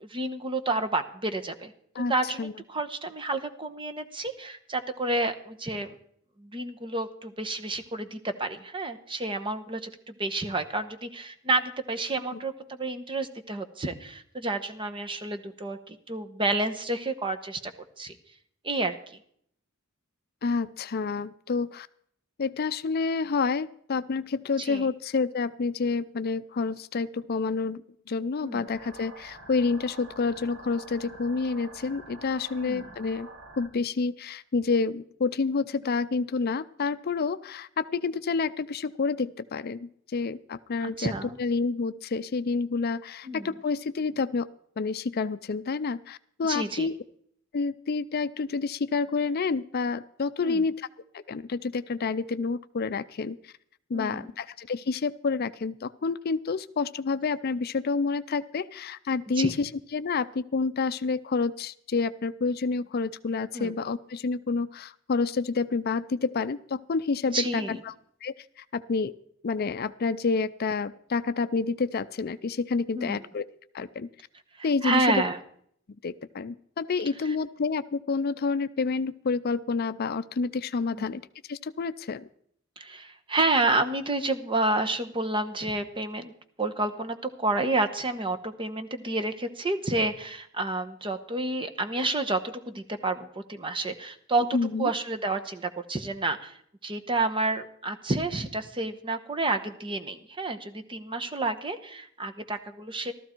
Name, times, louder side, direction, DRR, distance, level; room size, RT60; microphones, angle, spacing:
voice 1, 0.0-5.9 6.4-17.7 18.0-18.2 18.6-19.2 24.6-24.9 28.4-28.7 32.6-32.9 40.8-41.4 43.2-43.5 46.4-46.9 50.4-50.6 53.9-54.3 59.4-59.5 63.5-63.7 67.3-67.8 72.9-73.2 74.5-75.4 77.2-77.4 80.9-81.2 82.8-86.3 86.6-103.1, right 2 dB, 25° right, 8 dB, 1.0 m, -30 dB
voice 2, 20.4-21.9 22.4-33.3 33.6-41.1 41.4-44.5 44.8-46.9 47.5-50.9 51.1-53.5 53.9-67.9 68.2-68.3 68.7-69.1 69.4-73.4 73.7-74.1 74.6-75.2 76.0-81.2 81.5-82.3 94.5-94.9, left 4 dB, 50° left, 13 dB, 0.5 m, -29 dB
sound 1, 28.7-33.7, right 2 dB, 80° right, 2.5 m, -47 dB
15.0 x 13.5 x 4.5 m, 0.65 s
head